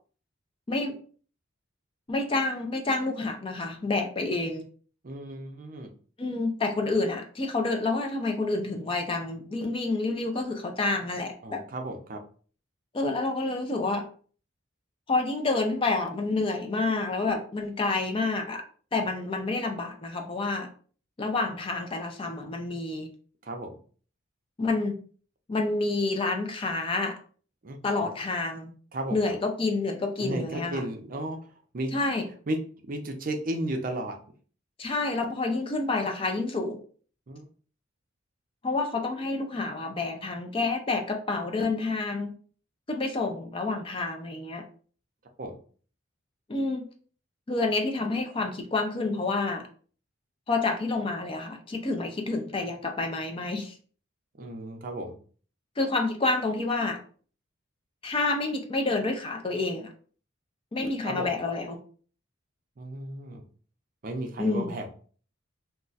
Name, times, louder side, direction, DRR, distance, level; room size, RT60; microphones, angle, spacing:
voice 1, 2.1-4.6 6.2-11.6 12.9-14.0 15.1-18.6 18.9-20.7 21.2-23.1 24.6-24.9 25.5-27.2 27.8-28.7 29.1-30.8 31.9-32.3 34.8-36.8 38.6-42.3 42.9-44.6 46.5-46.9 47.5-49.6 50.5-53.7 55.8-57.0 58.0-59.9 60.7-61.8 64.4-64.7, left 3 dB, 25° left, 4 dB, 0.4 m, -28 dB
voice 2, 5.0-5.9 11.4-12.2 23.4-23.8 27.6-28.1 28.9-29.2 30.2-31.4 31.7-31.9 32.5-32.6 32.9-34.2 37.3-37.5 45.4-45.6 54.4-55.2 61.0-61.3 62.8-63.4 64.0-64.9, right 1 dB, 45° right, 5 dB, 0.5 m, -34 dB
2.3 x 2.2 x 3.8 m, 0.42 s
head